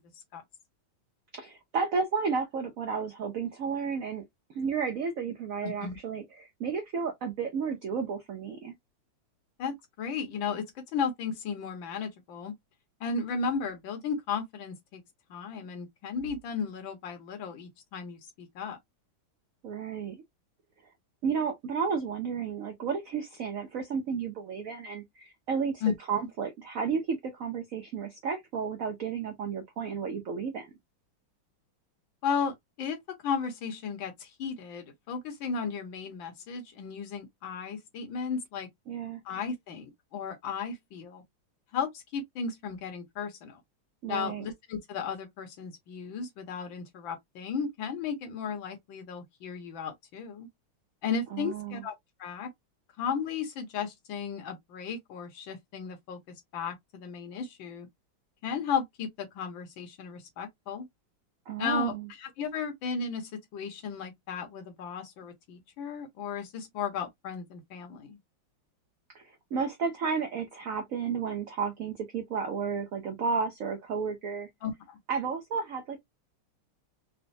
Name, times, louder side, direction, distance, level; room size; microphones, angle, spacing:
voice 1, 1.3-4.2 4.5-8.7 19.6-20.2 21.2-25.8 26.1-30.7 38.9-39.2 44.0-44.5 51.3-51.8 61.5-62.1 69.1-74.5 75.1-76.0, right 5 dB, 80° right, 0.7 m, -32 dB
voice 2, 5.6-6.0 9.6-10.7 10.9-12.6 13.0-15.0 15.3-18.8 25.8-25.9 32.2-33.0 33.2-38.7 39.3-41.2 41.7-43.6 44.1-50.5 51.0-51.9 52.2-52.5 53.0-57.9 58.4-60.9 61.6-68.2 74.6-75.0, left 6 dB, 70° left, 1.7 m, -35 dB
4.2 x 2.2 x 2.6 m
omnidirectional pair, 2.3 m